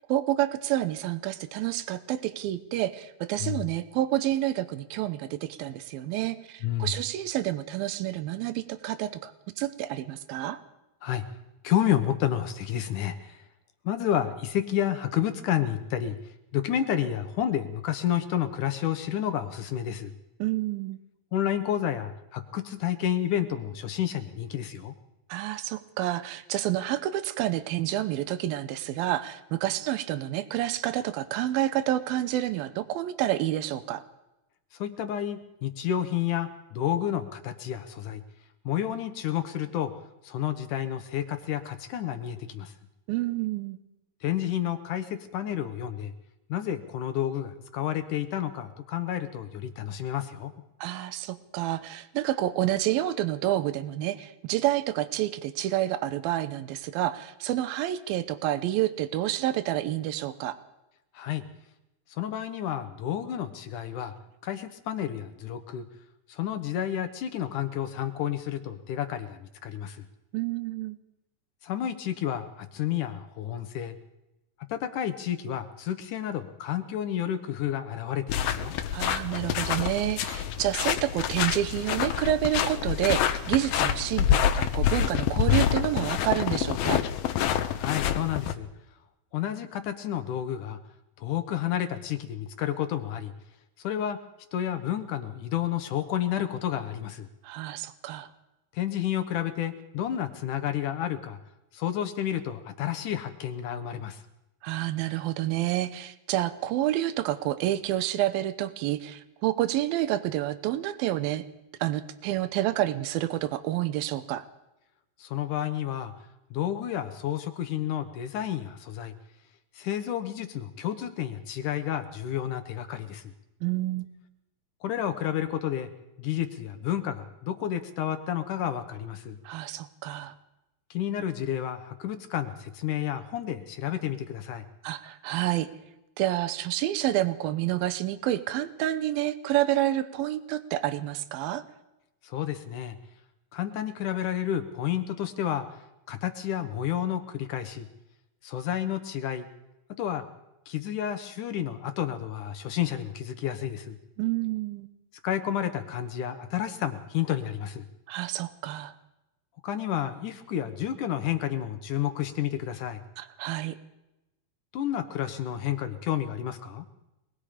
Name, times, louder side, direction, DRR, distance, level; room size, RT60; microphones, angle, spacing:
voice 1, 0.1-9.3 9.6-10.6 20.4-21.0 25.3-34.0 43.1-43.8 50.8-60.6 70.3-71.0 78.9-87.0 97.4-98.3 104.6-111.4 111.8-114.4 123.6-124.1 129.5-130.3 134.8-135.7 136.2-141.6 154.2-154.9 158.1-158.9 163.2-163.8, right 14 dB, 80° right, 12 dB, 2.7 m, -29 dB
voice 2, 11.6-13.4 13.8-16.2 16.5-20.1 21.3-24.9 34.8-38.2 38.7-39.9 40.2-42.7 44.2-46.1 46.5-50.5 61.1-61.4 62.1-64.2 64.4-65.8 66.3-70.0 71.6-73.9 74.7-78.8 87.8-88.7 89.3-90.8 91.2-93.3 93.8-94.2 94.5-97.3 98.7-101.4 101.7-104.2 115.2-116.1 116.5-119.1 119.8-123.2 124.8-125.9 126.2-129.4 130.9-134.6 142.2-142.9 143.5-145.8 146.1-147.9 148.4-149.5 150.0-150.2 150.7-154.0 155.2-157.9 159.6-163.0 164.7-166.8, left 11 dB, 65° left, 9 dB, 2.3 m, -30 dB
sound 1, 78.3-88.5, left 10 dB, 85° left, 2.8 m, -27 dB
25.0 x 20.5 x 5.1 m, 0.93 s
omnidirectional pair, 4.2 m